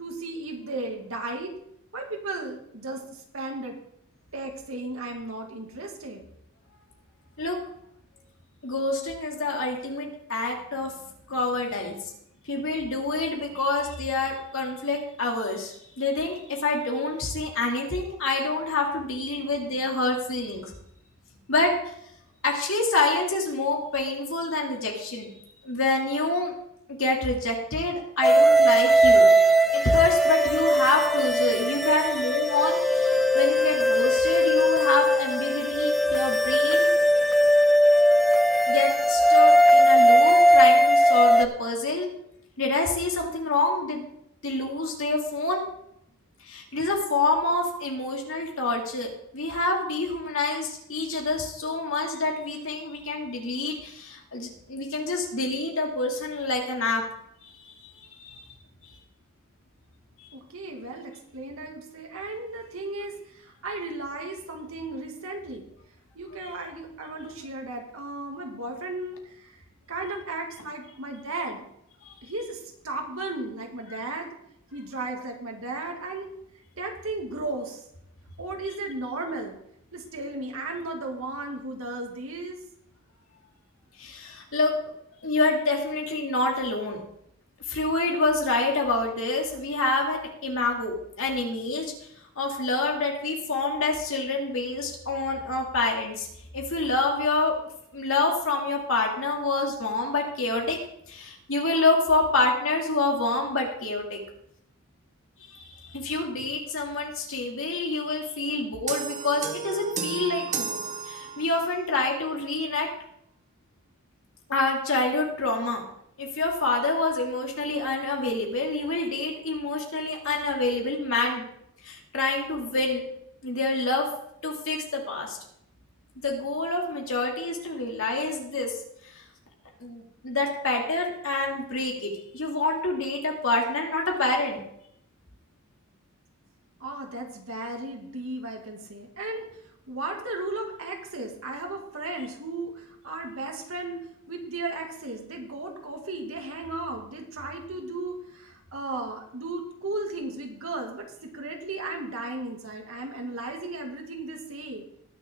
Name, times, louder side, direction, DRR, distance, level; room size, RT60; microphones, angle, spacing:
voice 1, 0.0-1.5 1.9-3.8 4.3-6.2 60.3-65.7 66.2-71.6 72.2-74.4 74.7-76.3 76.8-77.8 78.4-79.6 79.9-82.6 136.8-139.5 139.9-154.8, right 2 dB, 70° right, 2 dB, 2.2 m, -35 dB
voice 2, 8.6-11.0 11.3-12.0 12.4-20.6 21.5-21.9 22.4-25.3 25.6-26.5 27.0-36.9 38.7-42.1 42.6-44.1 44.4-45.7 46.4-57.0 57.5-57.7 58.2-58.4 60.2-60.3 84.0-84.8 85.2-87.0 87.7-91.9 92.4-96.3 96.5-97.6 97.9-100.8 101.1-104.2 105.6-110.8 111.0-112.9 114.5-115.8 116.2-121.5 121.8-123.0 123.4-124.1 124.4-125.4 126.2-128.7 129.1-129.2 129.8-134.6, left 2 dB, 65° left, 0 dB, 2.6 m, -27 dB
sound 1, 28.2-41.5, equal, ahead, 0.4 m, -19 dB
sound 2, 108.9-111.7, right 6 dB, 35° right, 1.0 m, -33 dB
20.0 x 7.0 x 3.7 m, 0.74 s
head